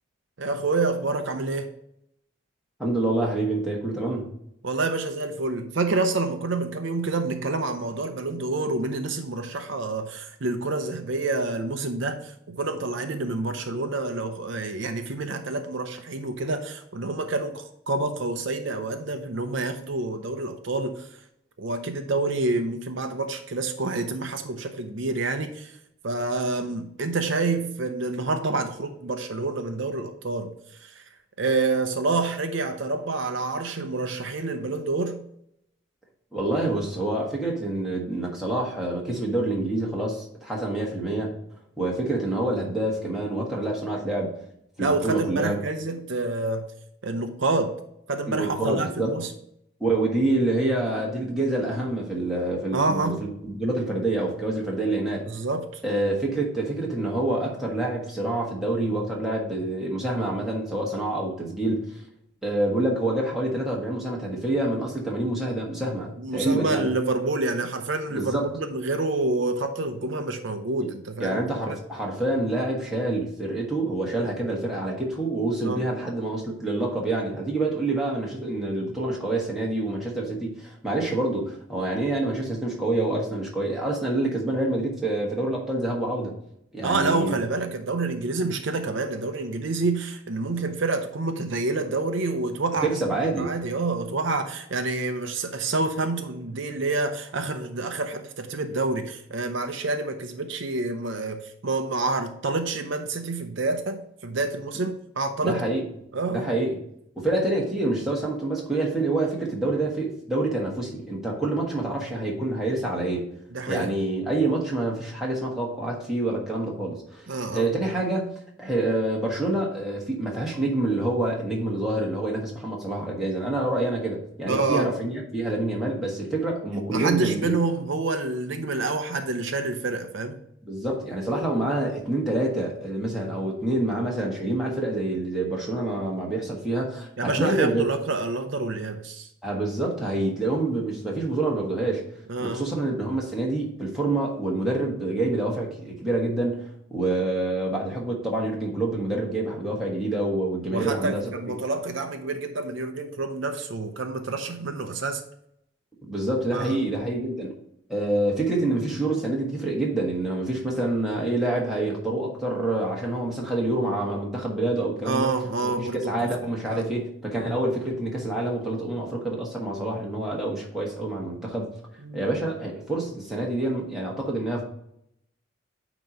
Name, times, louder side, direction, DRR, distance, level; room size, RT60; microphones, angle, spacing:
voice 1, 0.4-1.7 4.6-21.1 21.6-25.8 26.0-30.5 30.8-31.0 31.4-35.2 44.8-46.7 47.0-47.8 48.1-49.3 52.7-53.2 55.2-55.8 66.2-71.8 75.6-75.8 86.8-105.6 106.1-106.5 113.5-113.9 117.3-117.7 124.5-124.9 126.9-130.4 137.2-139.3 142.3-142.7 150.7-155.2 156.5-156.8 165.1-166.1 166.7-166.8 172.0-172.3, right 3 dB, 65° right, 7 dB, 0.6 m, -28 dB
voice 2, 2.8-4.2 36.3-41.3 41.8-44.3 44.8-45.6 48.3-49.1 49.8-55.3 55.8-61.8 62.4-66.9 68.1-68.5 70.8-70.9 71.2-86.3 86.7-87.4 92.8-93.5 105.4-105.8 106.3-106.8 107.2-113.3 113.7-118.3 118.6-127.6 130.7-137.9 139.4-142.0 142.4-151.2 156.1-157.5 157.9-165.3 165.6-171.7 172.1-174.6, right 2 dB, ahead, -4 dB, 1.5 m, -27 dB
9.0 x 3.0 x 5.2 m, 0.74 s
head